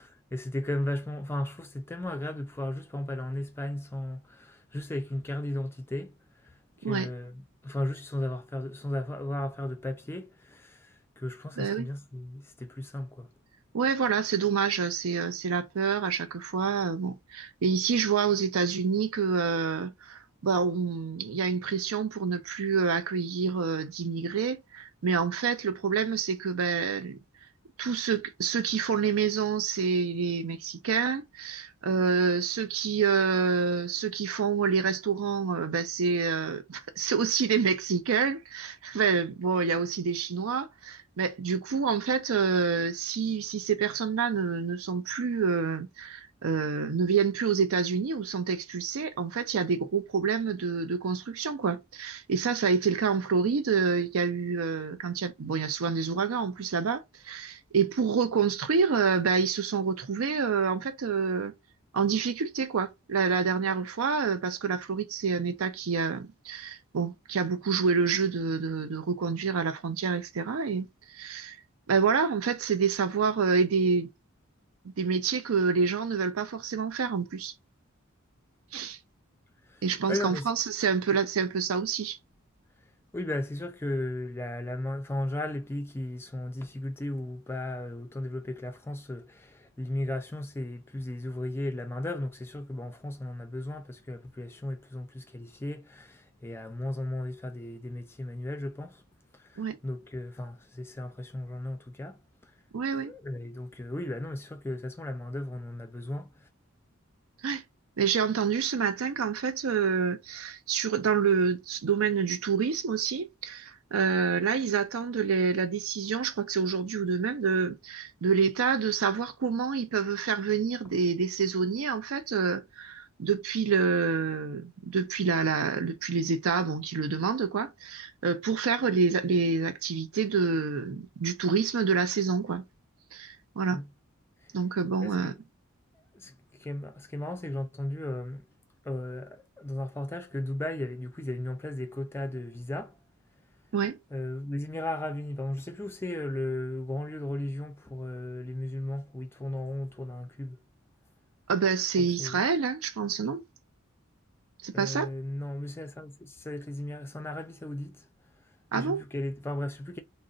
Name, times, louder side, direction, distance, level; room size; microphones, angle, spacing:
voice 1, 0.0-6.1 6.4-13.3 79.7-80.5 83.1-99.0 99.3-102.5 103.0-106.5 133.7-133.8 134.4-134.5 135.0-135.4 136.1-138.5 138.8-143.0 144.1-150.6 152.0-152.4 154.7-158.1 158.7-160.0, left 1 dB, 10° left, 0.4 m, -35 dB
voice 2, 11.6-11.9 13.7-27.2 27.8-61.5 61.9-71.6 71.9-74.1 74.8-77.5 78.7-79.0 79.8-82.2 99.6-99.8 102.7-103.1 107.4-107.6 108.0-132.6 133.1-133.8 134.5-135.3 143.7-144.0 151.5-153.4 154.6-155.1 158.7-159.0, right 5 dB, 80° right, 0.5 m, -27 dB
2.5 x 2.1 x 3.7 m
head